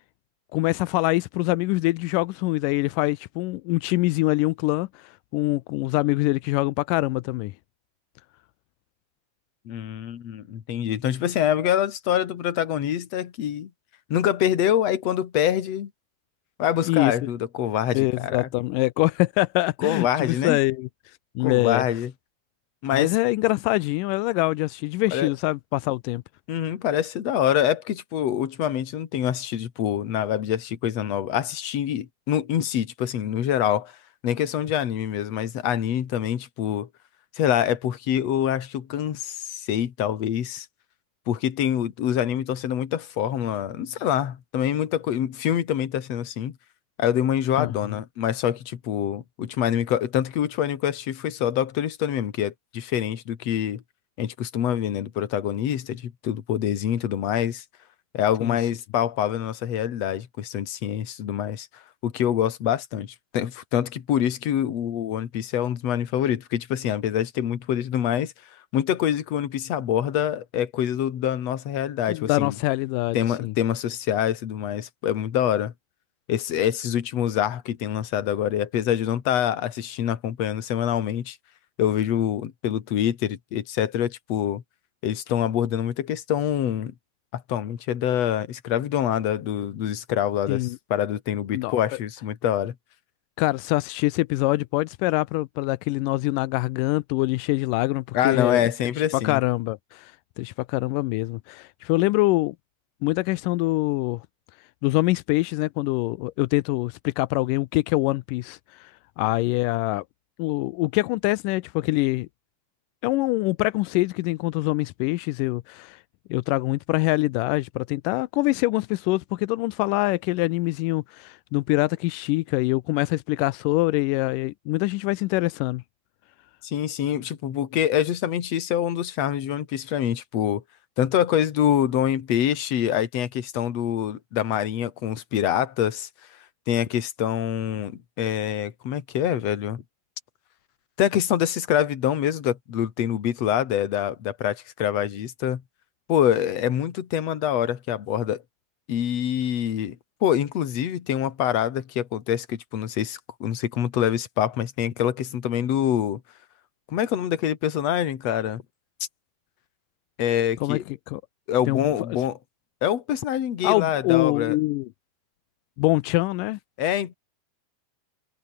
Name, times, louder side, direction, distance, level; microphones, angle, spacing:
voice 1, 0.5-4.9 5.3-7.5 16.8-17.1 17.9-20.9 21.4-21.8 22.9-26.2 47.6-47.7 58.4-58.6 72.1-73.5 90.5-90.8 91.5-91.7 93.4-98.6 99.1-100.1 100.4-102.6 103.0-104.2 104.8-108.9 109.2-110.0 110.4-112.3 113.0-116.0 116.3-125.8 160.6-160.8 161.1-161.2 161.7-161.9 163.6-164.9 165.8-166.6, left 20 dB, 90° left, 2.2 m, -24 dB
voice 2, 9.7-13.7 14.1-15.9 16.6-18.5 19.8-20.6 21.4-22.1 22.8-23.1 25.1-25.3 26.5-33.9 34.2-36.9 37.3-40.7 41.3-46.6 47.0-53.8 54.2-57.6 58.1-68.3 68.7-72.6 73.1-75.7 76.3-81.4 81.8-84.6 85.0-86.9 87.3-92.7 98.1-99.4 126.6-130.6 131.0-136.1 136.7-139.8 141.0-145.6 146.1-148.4 148.9-150.0 150.2-156.2 156.9-158.6 160.2-160.8 161.5-162.4 162.8-164.6 166.8-167.1, left 10 dB, 55° left, 2.7 m, -25 dB
omnidirectional pair, 3.8 m